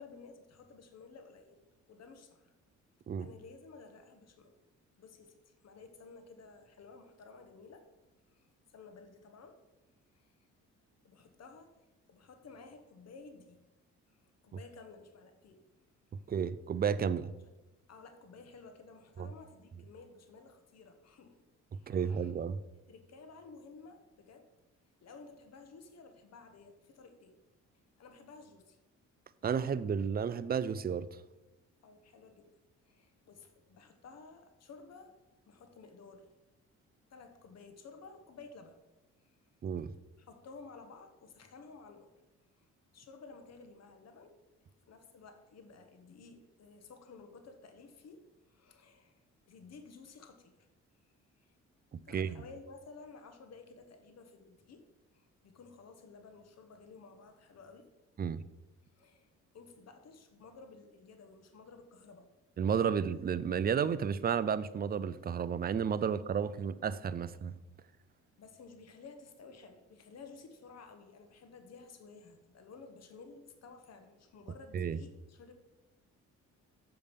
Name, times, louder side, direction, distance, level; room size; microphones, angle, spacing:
voice 1, 0.0-1.6 1.9-2.5 3.2-4.5 5.0-7.9 8.3-9.6 10.1-10.3 11.0-11.7 12.1-13.6 14.2-15.6 17.9-21.4 21.7-22.3 22.7-24.5 25.0-27.3 28.0-28.8 31.8-32.5 32.9-35.1 35.5-36.3 37.1-38.8 39.2-39.3 40.2-42.1 42.9-44.4 44.9-50.5 51.4-51.5 52.0-54.8 55.1-57.9 58.9-62.3 68.4-75.5, left 4 dB, 55° left, 1.2 m, -54 dB
voice 2, 16.3-17.3 19.2-19.3 21.9-22.6 29.4-31.2 39.6-39.9 51.9-52.4 58.2-58.4 62.6-67.5 74.7-75.0, right 7 dB, 30° right, 0.4 m, -32 dB
6.9 x 6.7 x 5.2 m
cardioid pair, 90°, 30 cm